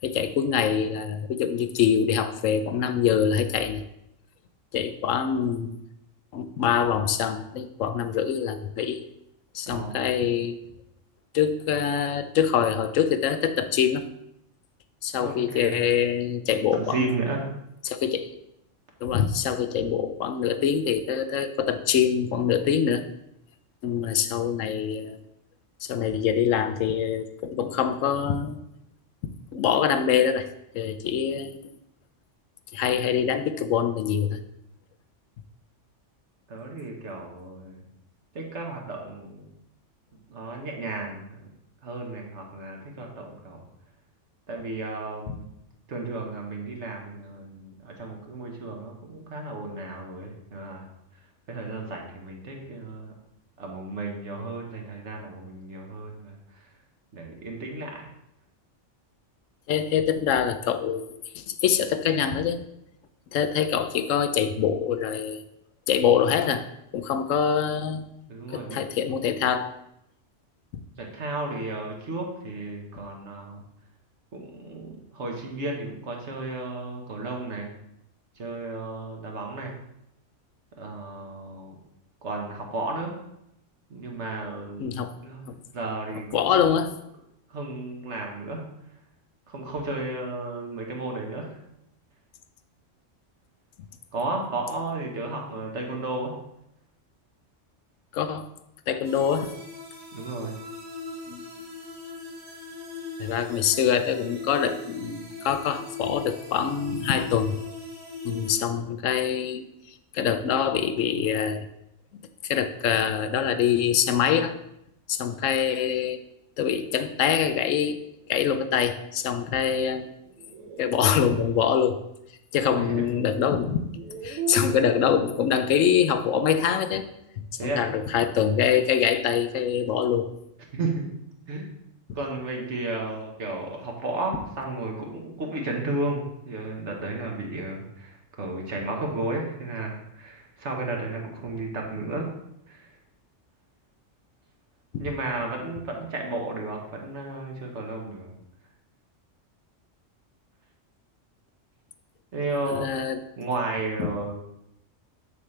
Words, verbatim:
phải chạy cuối ngày, là ví dụ như chiều đi học về khoảng năm giờ là hay chạy này, chạy khoảng ba vòng xong đến khoảng năm rưỡi là nghỉ. Xong cái trước trước hồi hồi trước thì tới thích tập gym lắm, sau khi chạy bộ khoảng sau khi chạy đúng rồi sau khi chạy bộ khoảng nửa tiếng thì tới, tới có tập gym khoảng nửa tiếng nữa. Nhưng mà sau này sau này giờ đi làm thì cũng cũng không có bỏ cái đam mê đó rồi, chỉ hay hay đi đánh pickleball là nhiều thôi. Tớ thì kiểu thích các hoạt động nó nhẹ nhàng hơn này, hoặc là thích hoạt động kiểu tại vì uh, thường thường là mình đi làm uh, ở trong một cái môi trường nó cũng khá là ồn ào rồi ấy. Uh, cái thời gian rảnh thì mình thích uh, ở một mình nhiều hơn, dành thời gian ở một mình nhiều hơn để yên tĩnh lại. Thế, thế tính ra là cậu ít sở thích cá nhân đó chứ. Thế, thế cậu chỉ có chạy bộ rồi chạy bộ rồi hết à, cũng không có thay thiện môn thể thao. Thể thao thì uh, trước thì còn uh, cũng hồi sinh viên thì cũng có chơi uh, cầu lông này, chơi uh, đá bóng này, uh, còn học võ nữa. Nhưng mà ừ, học, học giờ thì học võ luôn á, không làm nữa, không không chơi uh, mấy cái môn này nữa. Có võ thì tớ học uh, taekwondo. Có taekwondo á? Đúng rồi. Thật ra ngày xưa tớ cũng có được có có học võ được khoảng hai tuần, xong cái cái đợt đó bị bị cái đợt đó là đi xe máy đó, xong cái tôi bị chấn té gãy gãy luôn cái tay, xong cái cái bỏ luôn muốn võ luôn chứ không đợt đó. Xong cái đợt đó cũng đăng ký học võ mấy tháng chứ, xong yeah. được hai tuần cái cái gãy tay cái bỏ luôn. Còn mình thì uh, kiểu học võ xong rồi cũng cũng bị chấn thương, đợt đấy là bị uh, kiểu chảy máu khớp gối, thế là sau cái đợt đấy là cũng không đi tập nữa. Nhưng mà vẫn vẫn chạy bộ được, vẫn uh, chơi cầu lông được. Thế, uh, à... ngoài uh,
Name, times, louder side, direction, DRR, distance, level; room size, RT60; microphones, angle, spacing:
voice 1, 0.0-3.8 4.7-5.7 6.3-9.0 9.5-10.6 11.3-14.1 15.0-17.1 17.8-18.3 19.0-23.0 23.8-25.2 25.8-28.6 29.5-30.5 30.7-31.6 32.7-34.4 59.7-61.1 61.3-62.6 63.3-65.4 65.9-66.7 66.9-68.1 68.5-69.7 84.8-85.1 85.5-85.6 86.3-86.9 98.1-98.5 98.9-99.5 101.3-101.5 103.2-107.6 108.2-109.7 110.1-111.7 112.4-114.5 115.1-116.2 116.6-118.0 118.3-120.1 120.8-122.0 122.5-124.0 124.2-127.0 127.4-130.3 144.9-145.1 152.7-153.2 154.0-154.1, left 8 dB, 90° left, 10 dB, 1.0 m, -24 dB
voice 2, 9.7-10.0 15.2-16.0 16.7-17.5 36.5-37.8 38.3-39.5 40.3-41.3 41.8-43.6 44.5-45.5 45.9-50.9 51.5-53.1 53.6-56.6 57.1-58.1 68.3-69.0 71.0-73.6 74.3-77.7 78.4-79.7 80.8-81.8 82.2-83.1 83.9-84.9 85.2-85.4 85.7-86.7 87.5-88.6 89.5-91.6 94.1-96.3 100.1-100.5 122.7-123.1 127.6-127.9 130.7-131.1 131.5-131.7 132.1-142.3 142.7-142.9 145.0-148.3 152.3-152.9 153.4-154.4, right 2 dB, 65° right, 1 dB, 1.5 m, -33 dB
sound 1, 99.0-108.6, left 4 dB, 35° right, 1.3 m, -39 dB
sound 2, 120.3-121.6 123.1-123.2 123.8-125.2, right 4 dB, 90° right, 1.1 m, -35 dB
7.1 x 6.6 x 3.2 m, 0.81 s
omnidirectional pair, 1.3 m